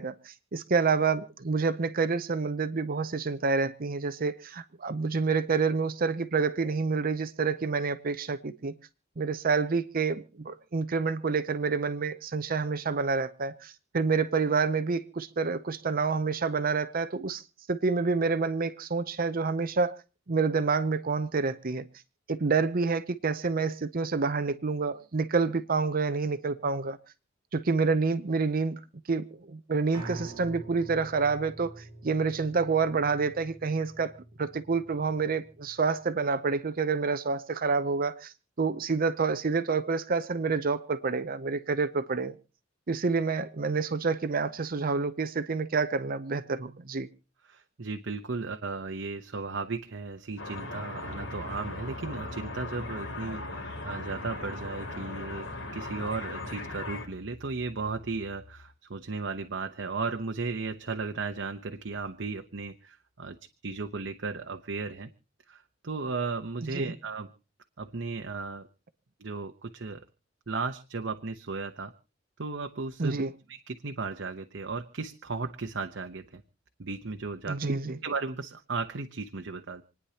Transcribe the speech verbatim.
रहेगा। इसके अलावा मुझे अपने करियर संबंधित भी बहुत सी चिंताएँ रहती हैं, जैसे अब मुझे मेरे करियर में उस तरह की प्रगति नहीं मिल रही जिस तरह की मैंने अपेक्षा की थी। मेरे सैलरी के ब इंक्रीमेंट को लेकर मेरे मन में संशय हमेशा बना रहता है। फिर मेरे परिवार में भी कुछ तरह कुछ तनाव हमेशा बना रहता है, तो उस स्थिति में भी मेरे मन में एक सोच है जो हमेशा मेरे दिमाग में कौंधते रहती है। एक डर भी है कि कैसे मैं इस स्थितियों से बाहर निकलूँगा, निकल भी पाऊँगा या नहीं निकल पाऊँगा। क्योंकि मेरा नींद मेरी नींद की मेरा नींद का सिस्टम भी पूरी तरह खराब है, तो ये मेरी चिंता को और बढ़ा देता है कि कहीं इसका प्रतिकूल प्रभाव मेरे स्वास्थ्य पे ना पड़े, क्योंकि अगर मेरा स्वास्थ्य खराब होगा, तो सीधा तौर सीधे तौर पर इसका असर मेरे जॉब पर पड़ेगा, मेरे करियर पर पड़ेगा। इसीलिए मैं मैंने सोचा कि मैं आपसे सुझाव लूँ कि इस स्थिति में क्या करना बेहतर होगा? जी। जी, बिल्कुल अ, ये स्वाभाविक है, ऐसी चिंता आना तो आम है, लेकिन अ, चिंता जब इतनी अ, ज़्यादा बढ़ जाए कि ये किसी और चीज़ का रूप ले ले, तो ये बहुत ही अ, सोचने वाली बात है। और मुझे ये अच्छा लग रहा है जानकर कि आप भी अपने अ, चीज़ों को लेकर अवेयर हैं। तो अ, मुझे जी। अ, अपने अ, जो कुछ लास्ट जब आपने सोया था, तो आप उस जी। बीच में कितनी बार जागे थे और किस थॉट के साथ जागे थे? बीच में जो जागते जी, जी। उसके बारे में बस आखिरी चीज़ मुझे बता दें।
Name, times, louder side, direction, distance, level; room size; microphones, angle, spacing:
voice 1, 0.0-8.7 9.2-17.4 17.7-19.9 20.3-21.9 22.3-27.0 27.5-28.8 29.1-34.1 34.4-42.3 42.9-47.1 66.6-66.9 73.0-73.3 77.5-78.0, right 4 dB, 50° right, 0.7 m, -28 dB
Piano, 29.9-36.1, right 1 dB, 25° right, 7.7 m, -46 dB
voice 2, 47.5-55.5 55.7-63.4 63.6-65.1 65.5-67.3 67.8-68.7 69.2-70.0 70.5-71.9 72.4-73.2 73.5-76.4 76.8-77.6 78.0-79.8, right 4 dB, 70° right, 0.9 m, -35 dB
sound 1, 50.4-57.1, left 2 dB, 75° left, 3.1 m, -38 dB
Piano 2, 51.0-58.7, left 3 dB, 5° left, 1.8 m, -48 dB
28.5 x 9.9 x 2.9 m
head